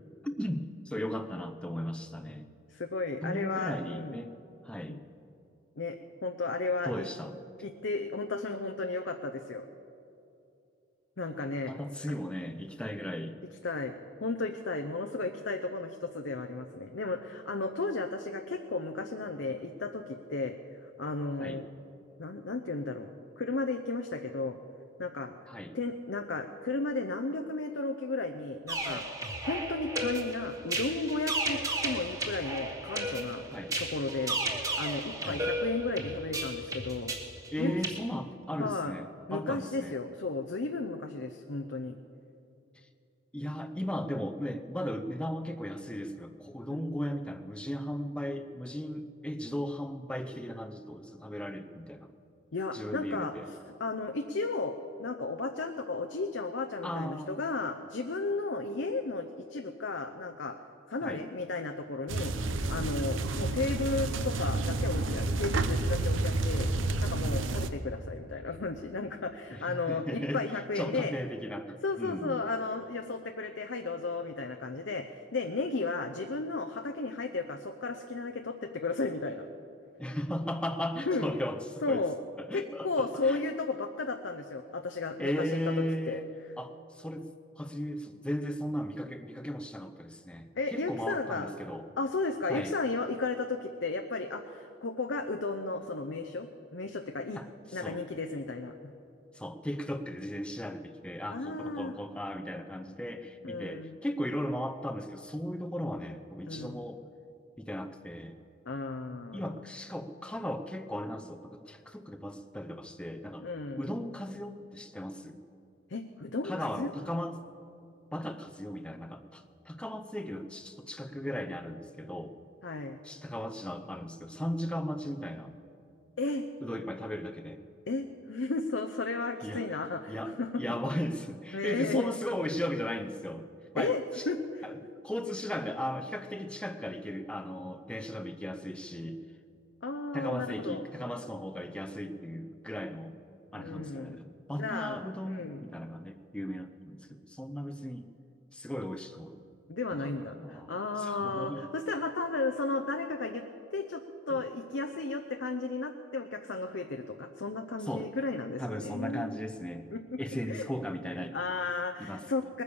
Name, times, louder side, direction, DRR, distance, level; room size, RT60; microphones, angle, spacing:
voice 1, 0.2-2.5 3.2-4.3 4.6-5.0 6.8-7.3 11.7-13.4 21.4-21.6 25.5-25.7 28.9-29.0 33.5-33.7 35.2-35.4 37.5-39.9 43.3-52.1 52.7-53.5 56.8-57.4 61.0-61.2 69.5-70.4 70.8-72.4 80.0-82.0 82.4-82.9 83.2-83.4 85.2-86.3 86.6-87.3 87.6-91.9 92.5-92.7 97.4-98.0 99.3-107.0 107.6-108.4 109.3-113.5 113.8-115.4 116.4-117.4 118.1-122.3 123.0-125.5 126.6-127.6 129.4-129.6 130.1-133.4 133.7-134.2 134.6-134.8 135.0-139.2 140.1-143.2 143.5-148.1 148.5-149.3 149.9-150.1 150.4-150.7 151.0-151.7 154.3-154.4 157.8-158.1 158.6-159.9 160.2-161.4 162.0-162.2, equal, 5° left, 6 dB, 0.6 m, -37 dB
voice 2, 2.7-4.2 4.9-5.0 5.8-7.1 7.6-9.7 11.2-11.8 13.6-13.9 14.2-20.0 20.3-20.5 21.0-21.7 22.2-23.1 23.4-24.6 25.0-25.3 25.7-29.0 29.5-33.4 33.8-34.4 34.8-37.1 37.6-37.7 38.6-38.9 39.3-41.9 46.7-46.8 52.5-53.3 53.8-60.6 60.9-62.3 62.7-66.7 67.0-71.1 71.8-79.5 81.1-81.3 81.8-82.2 82.5-85.6 86.1-86.2 90.5-91.5 92.0-97.4 97.7-98.9 101.3-101.9 103.4-103.9 106.5-106.8 108.7-109.4 113.4-113.9 115.9-116.9 122.6-123.0 126.2-126.4 127.9-130.6 131.5-132.1 133.8-134.7 139.8-140.8 143.5-144.2 144.6-145.0 145.3-145.6 149.7-153.4 153.7-154.0 154.3-159.3 159.9-160.2 160.5-160.7 161.0-162.6, left 3 dB, 70° left, 6 dB, 0.7 m, -34 dB
sound 1, 28.7-37.9, right 1 dB, 15° right, 1.2 m, -34 dB
sound 2, 62.1-67.7, right 2 dB, 90° right, 0.8 m, -30 dB
20.0 x 9.8 x 7.0 m, 2.6 s
head